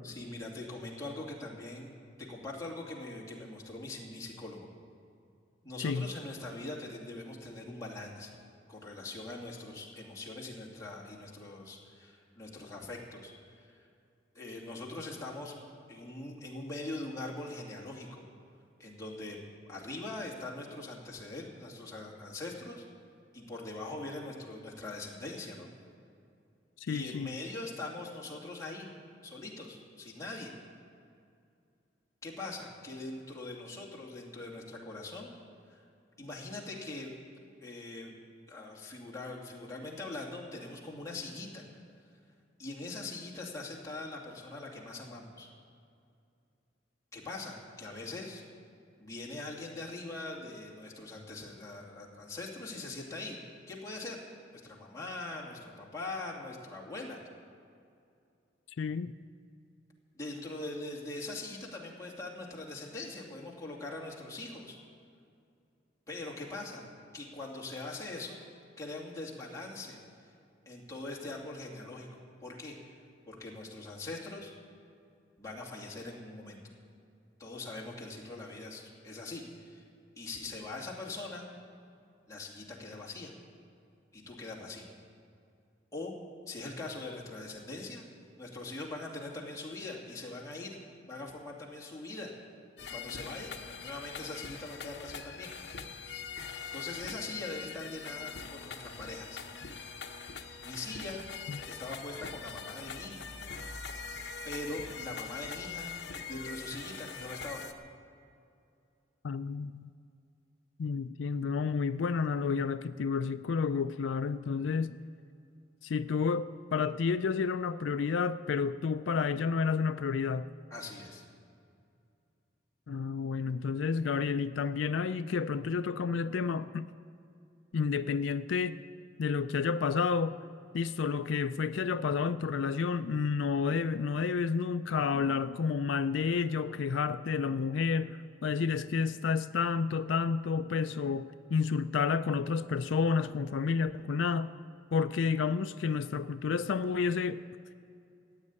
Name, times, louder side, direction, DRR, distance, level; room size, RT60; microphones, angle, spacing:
voice 1, 0.0-1.9 2.2-4.7 5.6-8.4 8.7-13.9 14.3-15.5 15.9-18.2 18.8-19.4 19.6-22.8 23.3-25.7 26.9-28.9 29.2-30.5 32.2-35.3 35.7-35.8 36.2-37.1 37.6-38.2 38.5-42.1 42.6-45.5 47.1-48.4 49.0-53.4 53.7-54.2 54.5-57.2 60.1-64.8 66.1-66.8 67.1-68.4 68.8-70.3 70.7-72.1 72.4-72.9 73.3-74.5 75.4-76.6 77.4-79.9 80.2-81.5 82.3-83.3 84.1-84.9 85.9-86.1 86.5-88.0 88.4-90.8 91.1-92.3 92.9-95.5 96.7-99.4 100.6-101.2 101.7-103.3 104.4-105.9 106.3-107.6 120.7-121.3, left 2 dB, 15° left, -3 dB, 2.4 m, -42 dB
voice 2, 26.8-27.3 58.8-59.1 109.2-109.9 110.8-115.0 115.8-120.5 122.9-126.9 127.7-128.8 129.2-130.4 130.7-144.5 144.9-147.4, left 5 dB, 90° left, 12 dB, 0.4 m, -30 dB
sound 1, 92.8-107.7, left 5 dB, 65° left, 1.1 m, -43 dB
15.0 x 8.6 x 9.5 m, 2.5 s
head